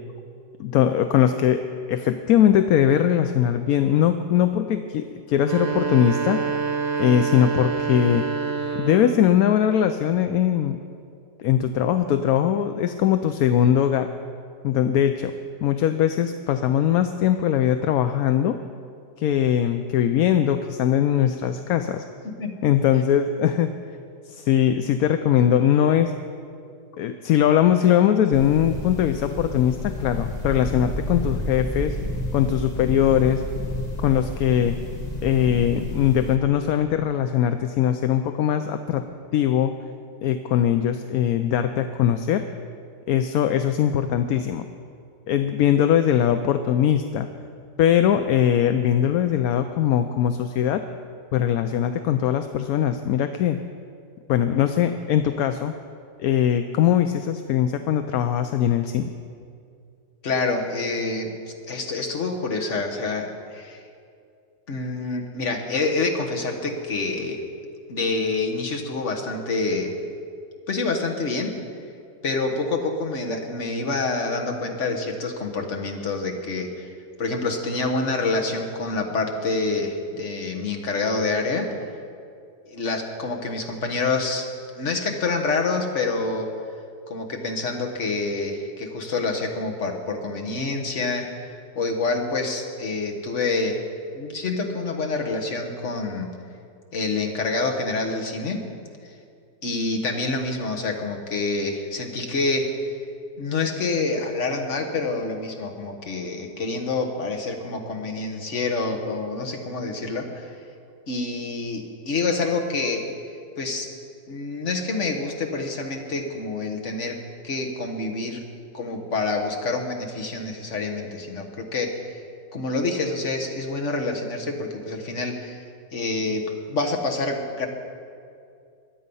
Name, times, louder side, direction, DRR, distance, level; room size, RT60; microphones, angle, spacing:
voice 1, 0.6-6.4 7.0-8.2 8.8-10.8 11.4-14.1 14.6-15.3 15.6-18.6 19.2-22.1 22.6-23.7 24.3-26.1 27.0-32.0 32.3-33.4 34.0-34.8 35.2-39.0 39.3-39.7 40.2-42.4 43.1-44.6 45.3-47.3 47.8-50.8 51.3-53.6 54.3-55.7 56.2-59.1, left 10 dB, 70° left, 8 dB, 0.9 m, -21 dB
sound 1, 5.3-9.4, right 5 dB, 40° right, 0.7 m, -27 dB
voice 2, 22.2-22.6 60.2-61.3 61.7-63.8 64.7-67.4 67.9-69.9 70.7-71.6 72.2-76.9 77.2-81.7 82.7-84.4 84.8-86.5 87.1-93.8 94.1-96.3 96.9-98.6 99.6-102.7 103.4-110.6 111.1-113.0 113.6-113.9 114.3-117.2 117.4-118.4 118.7-122.2 122.5-125.6 125.9-127.7, left 3 dB, 45° left, 2 dB, 1.6 m, -27 dB
sound 2, 28.3-36.4, left 1 dB, 25° left, 1.2 m, -30 dB
22.5 x 8.6 x 5.5 m, 2.4 s
omnidirectional pair, 1.8 m